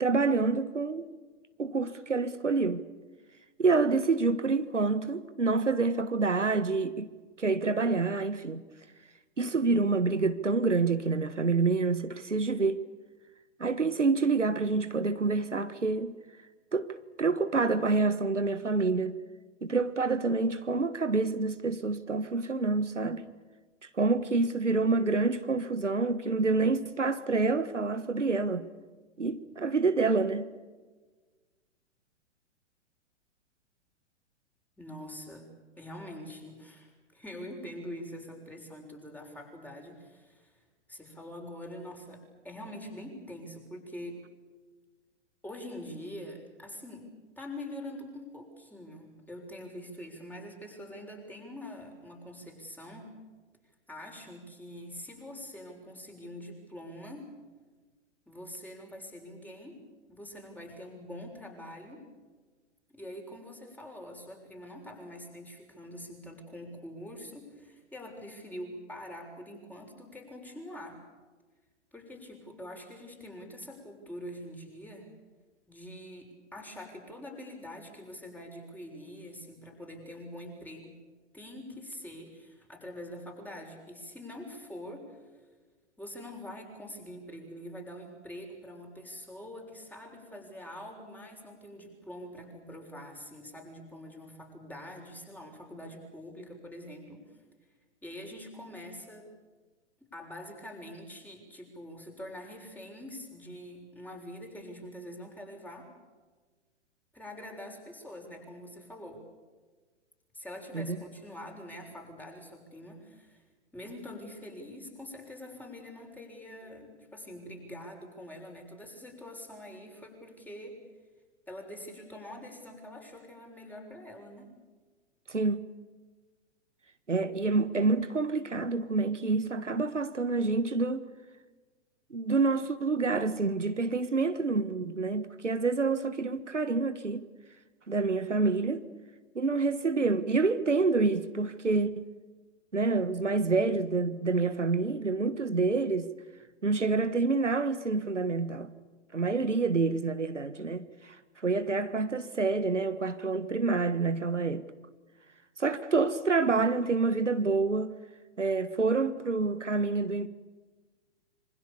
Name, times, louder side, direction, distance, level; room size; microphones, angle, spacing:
voice 1, 0.0-1.1 1.6-2.9 3.6-7.1 7.4-8.6 9.4-12.8 13.6-16.1 16.7-19.2 19.6-23.2 23.9-28.7 29.2-30.4 110.7-111.0 125.3-125.6 127.1-131.1 132.1-137.3 137.9-138.8 139.3-142.1 142.7-146.1 146.6-148.7 149.1-154.7 155.6-158.0 158.4-160.3, right 3 dB, 85° right, 1.6 m, -27 dB
voice 2, 34.8-35.5 35.8-40.6 40.9-44.2 45.4-53.2 53.9-57.3 58.3-59.8 60.1-62.1 62.9-71.0 71.9-75.1 75.7-81.0 81.3-85.2 86.0-97.2 98.0-99.3 100.0-105.9 107.1-109.2 110.3-113.4 113.7-120.8 121.5-124.5, left 1 dB, 5° left, 6.6 m, -44 dB
27.0 x 25.5 x 7.0 m
figure-of-eight pair, 110°, 35 cm